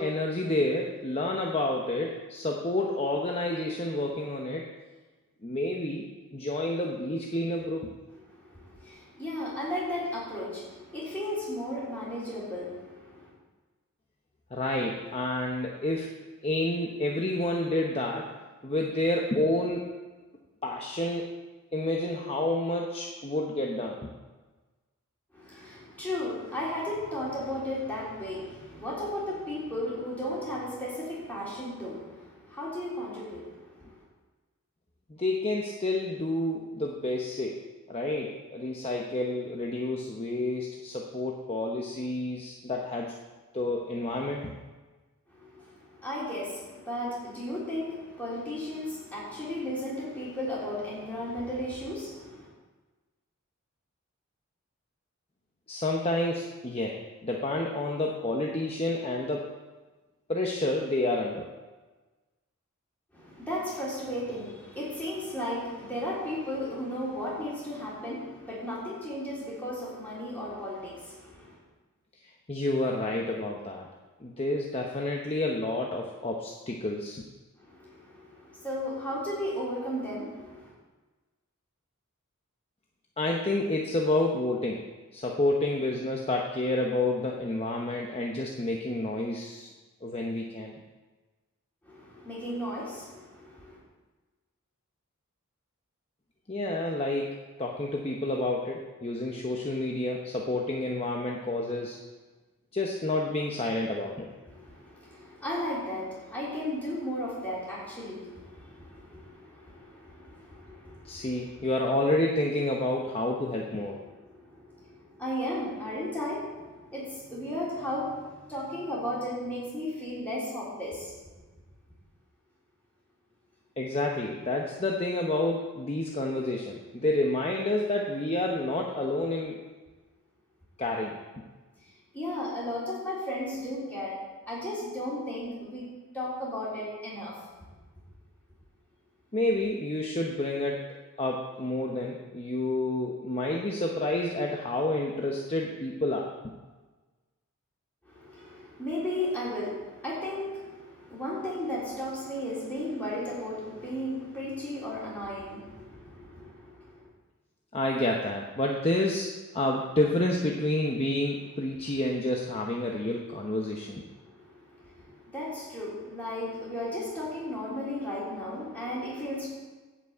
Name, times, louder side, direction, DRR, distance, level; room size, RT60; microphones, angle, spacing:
voice 1, 0.0-4.7 5.4-7.9 14.5-18.3 18.6-19.9 20.6-21.3 21.7-24.1 35.1-37.6 37.9-43.1 43.5-44.5 55.7-59.6 60.3-61.5 72.2-73.9 74.2-77.3 83.2-84.9 85.1-89.7 90.0-90.7 96.5-102.0 102.7-104.3 111.0-114.0 123.8-129.6 130.8-131.2 139.3-140.8 141.2-146.5 157.7-164.0, left 1 dB, 25° left, 0 dB, 0.9 m, -29 dB
voice 2, 8.3-13.3 25.3-34.0 45.3-52.5 63.1-71.6 77.6-80.7 91.8-93.8 104.5-111.3 114.3-121.1 131.8-131.9 132.1-134.2 134.5-137.4 148.0-157.1 164.2-169.5, left 1 dB, 5° left, -7 dB, 3.9 m, -35 dB
11.5 x 6.0 x 8.3 m, 1.3 s
head